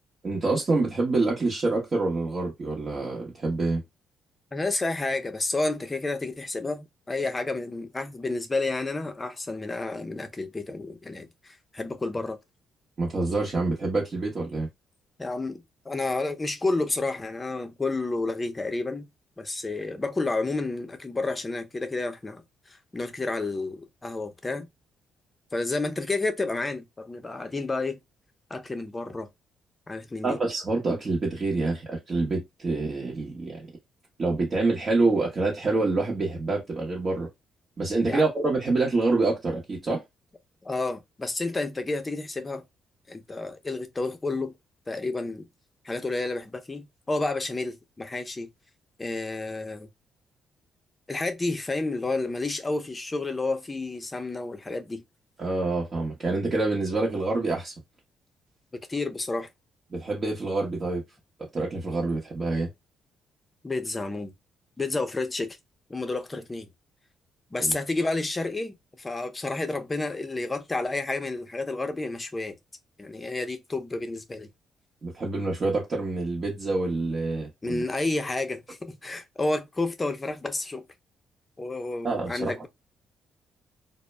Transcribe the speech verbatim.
انت اصلا بتحب الاكل الشرقي اكتر ولا الغربي ولا بتحب ايه؟ انا لسه اي حاجه، بس هو انت كده كده هتيجي تحسبها اي حاجه من أحسن بالنسبه لي. يعني انا احسن من أ- من اكل البيت عموما، يعني عادي. بحب اكل بره. ما تهزرش يا عم، بتحب اكل البيت ولا ايه؟ يا عم انا مش كله بصراحه، يعني انا كله لغيه تقريبا. بس باكل عموما اكل بره عشان أنا كده كده احنا بنقعد كتير على القهوه وبتاع. فزي ما انت كده كده بتبقى معانا، فبنبقى قاعدين بقى ايه، اكل من بره، عارف اه مني. بس برضه اكل البيت غير يا اخي، اكل البيت آه، يعني لو بيتعمل حلو واكلات حلوه اللي الواحد بيحبها بتبقى غير بره. بس انت كده بره بتحب الاكل الغربي اكتر اكيد صح؟ اه بس انت انت جاي هتيجي تحسبها. انت الغي الطبيخ كله تقريبا. حاجات قليله اللي بحبها فيه هو بقى بشاميل محاشي. آه الحاجات دي فاهم، اللي هو اللي ماليش قوي في الشغل اللي هو فيه سمنه والحاجات دي. اه فاهمك، يعني انت كده بالنسبه لك الغربي احسن. بكتير بصراحه. بتحب ايه في الغربي طيب؟ اكتر اكل في الغربي بتحبها ايه؟ بيتزا عموما، بيتزا وفريد تشيكن، هم دول اكتر اتنين. بس هتيجي بقى للشرقي، فبصراحه يد ربنا اللي يغطي على اي حاجه من الحاجات الغربي المشويات. يعني هي دي التوب بالنسبه لي. بتحب المشويات اكتر من البيتزا وال وال- من اي حاجه. هو الكفته والفراخ بس، شكرا. اه وعندك بصراحه بقى.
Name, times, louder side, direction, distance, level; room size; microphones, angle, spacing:
voice 1, 0.2-3.8 13.0-14.7 30.2-33.7 34.2-37.3 37.8-40.0 55.4-57.7 59.9-61.0 61.5-62.7 67.6-67.7 75.0-77.8 82.0-82.5, right 3 dB, 40° right, 0.8 m, -26 dB
voice 2, 4.5-12.4 15.2-19.1 19.4-22.4 22.9-24.7 25.5-28.0 28.5-29.3 29.9-30.4 38.1-38.2 40.6-42.6 43.1-44.6 44.9-45.5 45.8-48.5 49.0-49.9 51.1-55.0 58.9-59.5 63.6-64.3 64.8-65.6 65.9-66.7 67.5-72.5 73.0-74.5 77.6-80.8 81.6-82.7, left 2 dB, 20° left, 0.6 m, -30 dB
2.1 x 2.0 x 3.2 m
cardioid pair, 90°, 0 cm